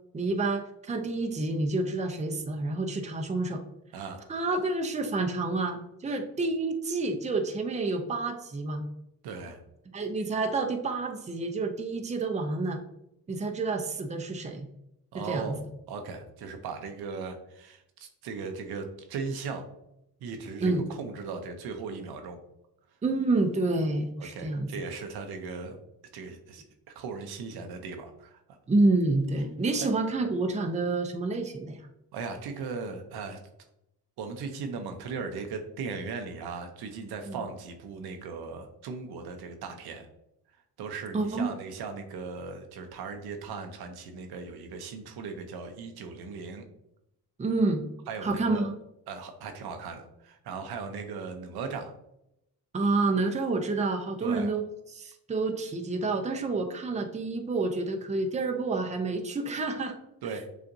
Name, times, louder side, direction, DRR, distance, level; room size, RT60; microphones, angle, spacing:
voice 1, 0.1-3.6 4.3-8.9 9.9-12.8 13.3-14.7 15.1-15.6 20.6-20.8 23.0-24.7 28.7-31.8 37.3-37.4 41.1-41.5 47.4-47.8 48.2-48.7 52.7-54.6 54.9-59.9, right 3 dB, 20° right, 5 dB, 0.6 m, -28 dB
voice 2, 9.2-9.6 15.1-15.6 15.9-19.6 20.2-22.4 24.2-25.8 26.1-26.6 26.9-28.4 29.8-29.9 32.1-33.4 34.2-40.1 40.8-46.6 48.1-48.7 49.1-51.9 54.2-54.5 60.2-60.4, right 5 dB, 75° right, 5 dB, 0.8 m, -38 dB
6.7 x 2.5 x 2.6 m, 0.82 s
cardioid pair, 70°, 38 cm